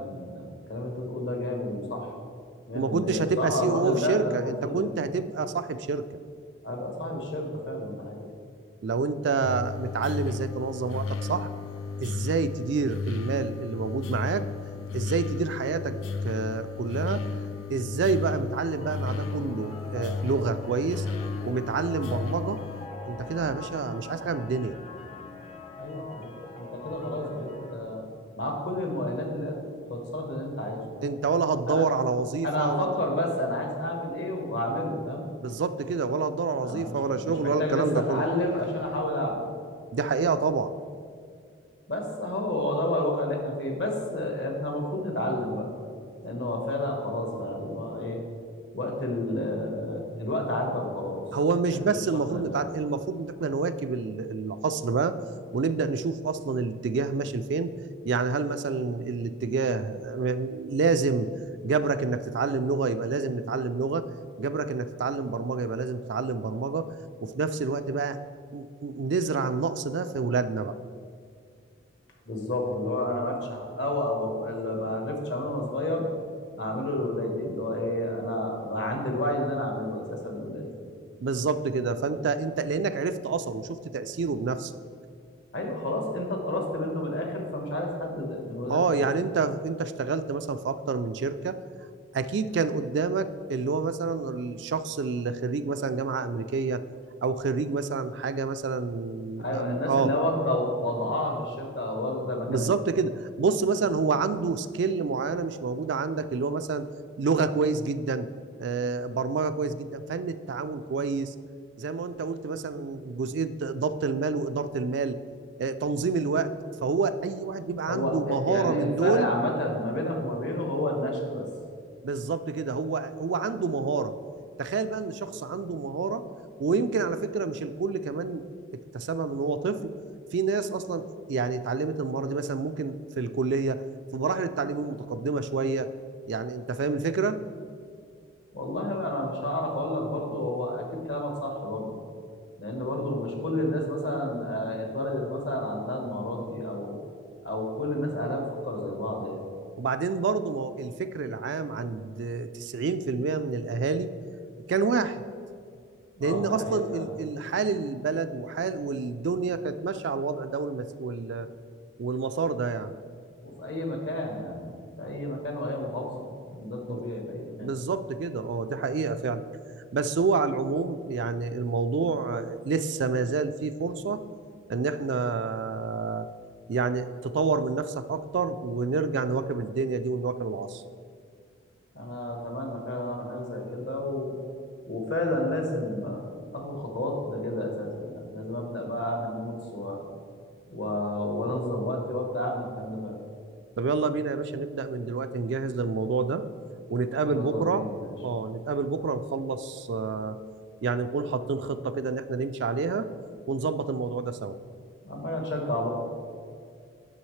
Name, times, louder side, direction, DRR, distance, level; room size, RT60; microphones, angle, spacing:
voice 1, 0.0-2.1 2.7-5.1 6.6-8.2 25.8-28.0 28.4-29.6 29.9-31.2 31.7-31.9 32.4-35.3 36.6-39.5 41.9-45.7 46.2-48.2 48.7-51.2 51.7-51.9 52.3-52.7 72.3-76.1 76.6-80.7 85.5-89.1 99.4-102.7 117.9-121.5 138.5-142.0 142.6-147.0 147.4-149.4 156.2-157.1 163.4-166.3 166.5-167.7 181.9-184.4 184.9-190.0 190.7-193.2 197.3-198.1 205.0-205.9, left 1 dB, 60° left, 2 dB, 1.2 m, -30 dB
voice 2, 2.7-6.2 8.8-11.5 12.0-14.5 14.9-16.0 16.2-17.2 17.7-21.1 21.4-22.6 23.1-24.8 31.0-33.0 35.4-38.2 39.9-40.7 51.3-55.1 55.5-57.7 58.0-61.3 61.6-64.1 64.4-66.9 67.2-68.2 68.5-70.8 81.2-84.7 88.7-91.6 92.1-96.8 97.2-100.1 102.5-106.9 107.2-108.3 108.6-111.3 111.8-115.2 115.6-116.5 116.8-119.3 122.0-124.1 124.6-126.2 126.6-128.4 128.9-129.9 130.3-133.8 134.1-135.9 136.3-137.4 149.8-154.1 154.7-155.2 156.2-161.5 162.0-162.9 166.9-167.0 167.6-169.4 169.9-174.2 174.7-176.3 176.7-180.8 193.8-196.4 196.9-197.9 198.2-200.4 200.8-203.1 203.5-204.6, right 4 dB, 65° right, 12 dB, 0.3 m, -28 dB
sound 1, 9.4-22.9, left 4 dB, 85° left, 0.4 m, -34 dB
sound 2, 18.5-27.8, left 3 dB, 30° left, 0.7 m, -43 dB
10.0 x 6.3 x 3.2 m, 2.3 s
head